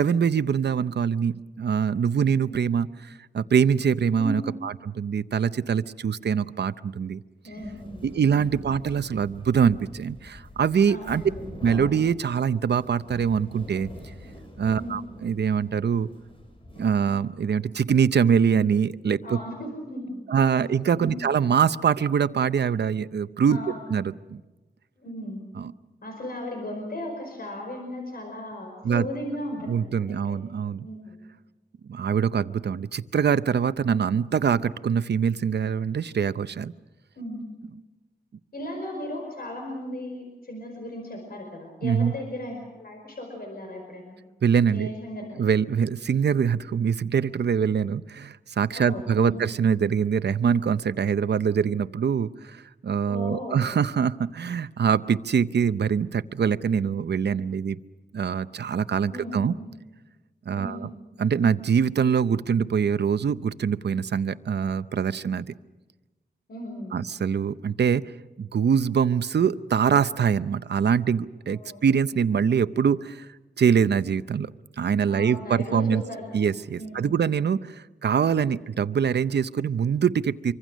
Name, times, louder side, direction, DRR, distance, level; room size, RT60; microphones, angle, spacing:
voice 1, 0.0-7.2 8.0-11.2 11.6-13.9 14.6-16.1 16.8-19.4 20.3-23.6 23.9-24.4 25.6-25.7 28.8-29.1 29.7-30.9 31.9-36.7 41.8-42.1 44.4-44.9 45.4-57.8 58.1-59.5 60.5-60.9 61.2-65.5 66.9-68.0 68.4-73.3 73.6-74.5 74.8-76.0 76.3-80.5, right 7 dB, 90° right, 14 dB, 0.7 m, -24 dB
voice 2, 4.2-4.6 7.5-8.4 10.9-11.4 14.7-15.0 19.2-20.2 20.9-21.1 23.5-23.8 25.0-25.4 26.0-30.4 30.8-31.2 37.2-37.4 38.5-44.2 44.7-45.4 48.7-49.3 53.1-53.6 59.1-59.6 60.5-60.9 66.5-66.9 71.5-71.8 75.1-76.5 76.7-77.2, left 1 dB, 65° left, 2 dB, 5.1 m, -36 dB
Metal Sheet Flex, 7.5-17.4, left 1 dB, 30° left, 6.5 m, -44 dB
26.0 x 25.0 x 6.3 m, 1.1 s
wide cardioid pair, 85°, 17 cm